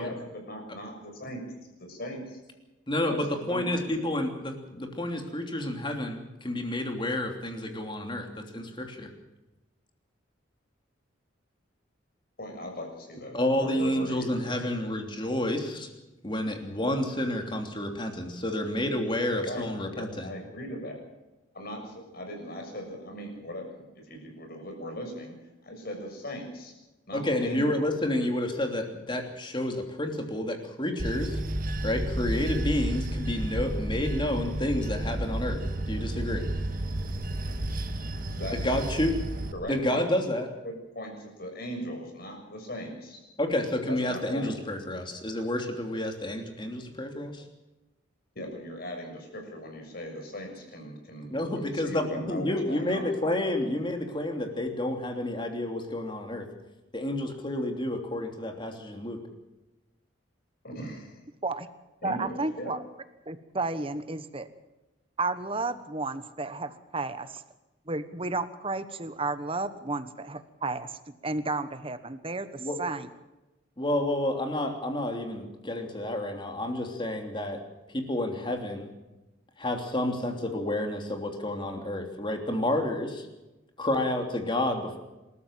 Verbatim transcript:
But not, not the saints. The saints. No, no, but the point is, people in the, the point is, creatures in heaven can be made aware of things that go on on earth. That's in Scripture. Point, I'd like to see that. All the angels in heaven rejoice when it, one sinner comes to repentance. So they're made aware of someone repenting. I agree to that. I'm not. I didn't. I said. I mean, whatever. If you were to were listening, I said the saints. Okay, and if you were listening, you would have said that that shows a principle that creatures, right, created beings, can be no, made known things that happen on earth. Do you disagree? That's that God choose, that God does that. It points to the angels, not the saints. Okay, so can That's we ask the angels to pray for us? Is it worship if we ask the angels to pray for us? Yeah, but you're adding the scripture when you say the saints can... can no, because the, you, you made the claim, you made the claim that they don't have any idea what's going on on earth. The angels clearly do, according to that passage in Luke. Well, I think what we're saying is that our loved ones that have passed, we we don't pray to our loved ones that have passed and gone to heaven. They're the well, saints. Well, well, well, I'm not. I'm not even getting to that right now. I'm just saying that people in heaven have some sense of awareness of what's going on on earth, right? The martyrs cry out to God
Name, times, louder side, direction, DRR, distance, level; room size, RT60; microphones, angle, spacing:
voice 1, 0.0-1.4 1.8-2.2 3.1-3.2 3.5-3.9 12.4-14.9 19.5-21.0 21.5-25.4 25.6-26.7 27.1-27.8 38.4-38.8 39.5-40.1 40.6-43.2 43.9-44.5 48.3-51.4 51.7-53.2 60.6-61.2 62.0-62.7, equal, 50° left, 3 dB, 6.6 m, -39 dB
voice 2, 2.9-9.1 13.3-15.9 16.2-20.3 27.1-31.4 31.8-35.6 35.9-36.5 38.5-39.1 39.7-40.5 43.4-47.4 51.3-56.5 56.9-59.2 72.6-72.8 73.8-77.6 77.9-78.9 79.6-83.3 83.8-85.0, left 1 dB, 25° left, 4 dB, 3.1 m, -30 dB
Bell / Train, 31.0-39.5, right 1 dB, 45° right, 1.8 m, -31 dB
voice 3, 62.0-62.8 63.3-64.5 65.2-67.4 67.9-71.0 71.2-72.5 72.8-73.1, right 3 dB, 30° right, 11 dB, 1.2 m, -32 dB
27.0 x 14.0 x 7.5 m, 1.0 s
head